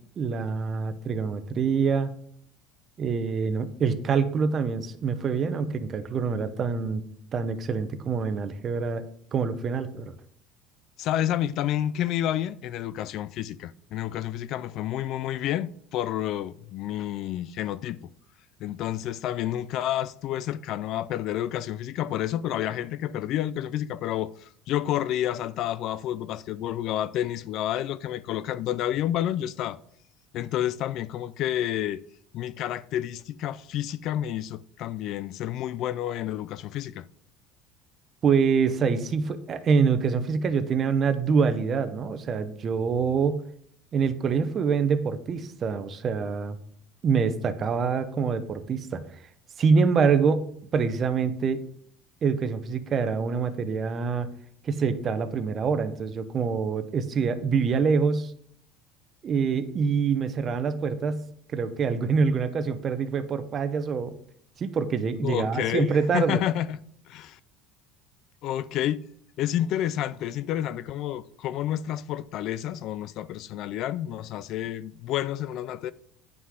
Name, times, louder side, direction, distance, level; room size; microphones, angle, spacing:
voice 1, 0.2-2.1 3.0-7.0 7.3-9.0 9.3-10.1 38.2-43.4 43.9-46.6 47.0-49.1 49.6-51.7 52.2-54.3 54.6-58.3 59.2-64.1 64.6-66.4, right 5 dB, 30° right, 0.8 m, -25 dB
voice 2, 11.0-18.1 18.6-29.8 30.3-32.0 32.3-37.1 65.2-66.8 67.1-67.4 68.4-69.1 69.4-75.9, left 12 dB, 50° left, 0.4 m, -29 dB
9.4 x 5.8 x 4.9 m
cardioid pair, 140°, 0 cm